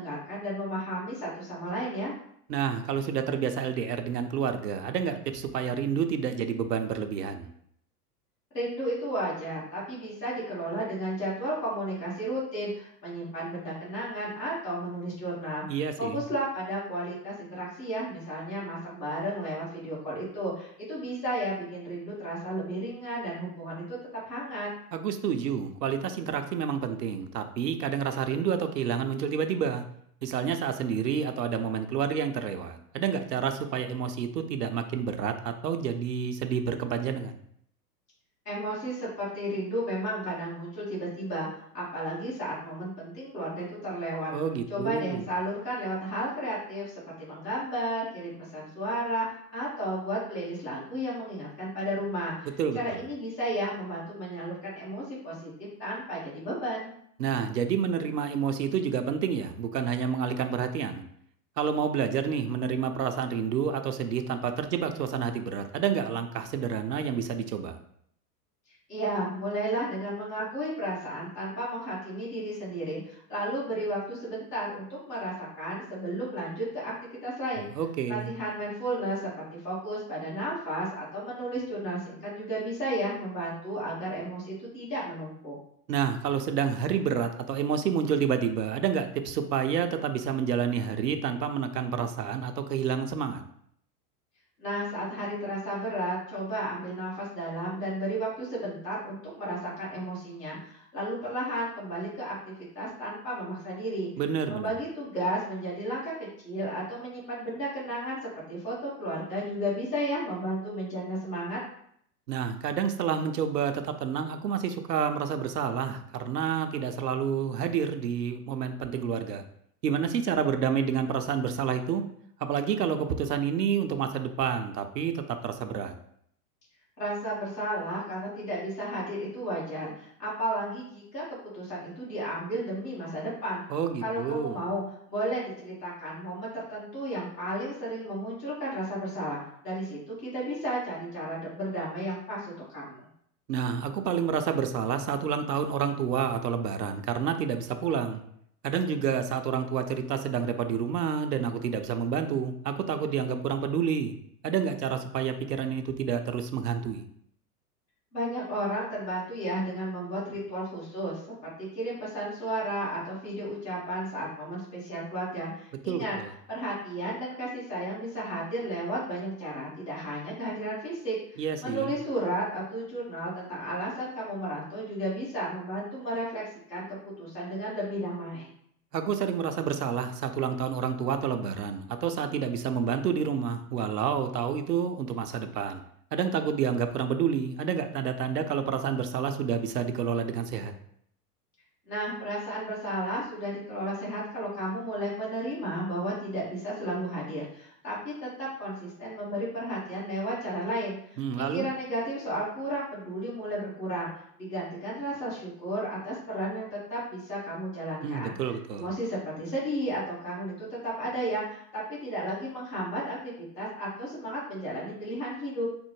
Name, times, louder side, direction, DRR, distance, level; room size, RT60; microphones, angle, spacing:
voice 1, 0.0-2.1 8.5-15.6 16.0-24.0 24.2-24.7 38.4-41.5 41.7-44.3 44.7-52.5 52.7-56.9 68.9-76.9 77.2-77.7 78.1-85.6 94.6-102.3 102.7-104.1 104.5-106.1 106.4-108.2 108.5-111.6 127.0-131.2 131.5-133.6 134.0-134.8 135.1-143.1 158.1-166.2 166.5-178.5 191.9-201.2 201.5-204.1 204.4-208.4 208.7-213.2 213.5-215.6, right 1 dB, 90° left, -8 dB, 1.4 m, -33 dB
voice 2, 2.5-7.5 15.7-16.2 24.9-29.8 30.2-37.4 44.3-45.3 52.6-53.0 57.2-61.0 61.6-67.8 77.7-78.3 85.9-93.4 104.2-104.7 112.3-119.4 119.8-122.0 122.4-125.9 133.7-134.6 143.5-148.2 148.6-154.1 154.4-157.0 165.9-166.3 171.4-171.9 178.9-185.8 186.1-190.7 201.2-201.7 208.0-208.9, right 7 dB, 80° right, 7 dB, 0.5 m, -29 dB
3.4 x 2.1 x 3.1 m, 0.68 s
figure-of-eight pair, 100°, 47 cm